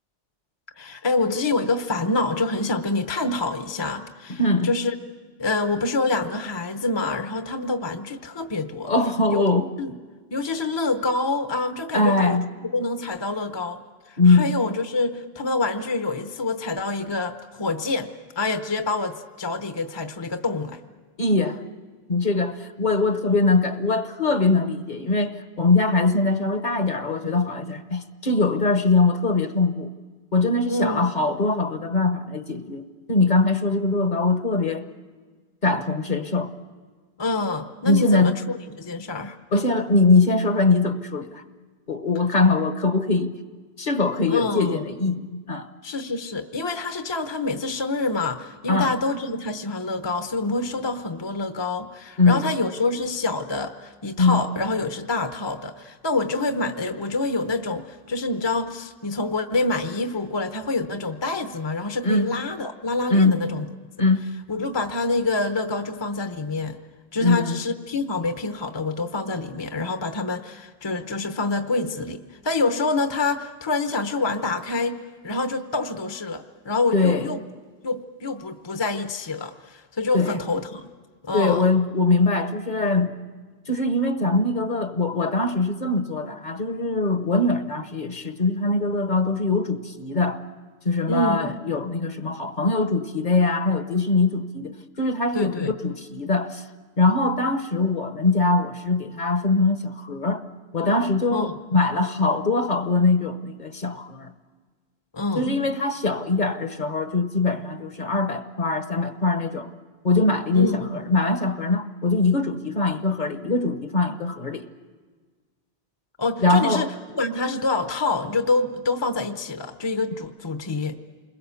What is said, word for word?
哎，我最近有一个烦恼，就很想跟你探讨一下，就嗯，是，呃，我不是有两个孩子嘛，然后他们的玩具特别多，尤其哦，是尤其是乐高啊，就感觉到处哎，都能踩到乐高。还有嗯，就是他们的玩具，有一次我踩到一个火箭，哎呀，直接把我脚底给踩出了一个洞来。咦呀，你这个我我特别能感，我特别能理解，因为我们家孩子现在稍微大一点儿了，我觉得好一点儿。哎，这有一段时间我特别痛苦，我真的是想了嗯。好多好多的办法来解决。就你刚才说这个乐高，我特别感同身受。嗯，那你怎么你现在，处理这件事儿？我现在你你先说说你怎么处理的，我我我看看我可不可以，是否可以有借鉴的意嗯。义？啊是是是，因为他是这样，他每次生日嘛，因为大家都啊知道他喜欢乐高，所以我们会收到很多乐高。然后他有时候是小的一套，然后有的是大套的。那我就会买，我就会有那种，就是你知道，你从国内买衣服过来，它会有那种袋子嘛，然后是可以拉的，拉拉链的那种袋子。嗯我就把他那个乐高就放在里面，就是他只是嗯拼好没拼好的，我都放在里面，然后把它们就是就是放在柜子里。但有时候呢，他突然间想去玩，打开，然后就到处都是了，然后我又又对又又不不在一起了，所以就很对头疼。对，我嗯我明白，就是就是因为咱们那个乐，我我当时是这么做的哈，就是我女儿当时也是，就是她那个乐高都是有主题的，就什么嗯，有那个什么好朋友主题的呀，还有迪士尼主题的，就是它是对对，有一个主题的。然后当时我们家我是给它分成了小盒儿，我当时就嗯买了好多好多那种那个小盒儿，就是因为嗯它小一点儿的时候，就基本上就是二百块儿、三百块儿那种，我就买了一些小盒儿。嗯，买完小盒儿呢，我就一个主题放一个盒儿里，一个主题放一个盒儿里。哦，就你是然后不管它是多少套，你就都都放在一起了，就一个主主题。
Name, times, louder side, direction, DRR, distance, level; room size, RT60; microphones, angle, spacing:
voice 1, 0.8-4.9 5.4-8.9 9.3-9.4 9.8-9.9 10.3-12.4 12.7-13.8 14.1-20.8 30.7-31.1 37.2-38.4 38.8-39.4 44.3-44.8 45.8-63.7 64.5-66.8 67.1-77.4 77.8-80.9 81.2-81.7 91.1-91.5 95.3-95.7 101.3-101.6 105.1-105.5 110.5-110.9 116.2-121.0, left 3 dB, 30° left, 8 dB, 0.8 m, -26 dB
voice 2, 4.4-4.7 8.9-9.7 11.9-12.5 14.2-14.5 21.2-21.6 22.1-29.9 30.3-34.9 35.6-36.5 37.8-38.4 39.5-41.4 41.9-43.3 43.8-45.7 48.7-49.0 52.2-52.5 54.2-54.4 62.0-62.3 63.1-63.4 64.0-64.3 67.2-67.6 76.9-77.3 80.1-80.3 81.3-83.1 83.7-90.4 90.8-96.6 97.0-100.4 100.7-104.3 105.3-109.7 110.0-114.7 116.4-116.9, left 3 dB, 50° left, 9 dB, 1.2 m, -22 dB
28.5 x 21.5 x 7.0 m, 1.4 s
omnidirectional pair, 1.0 m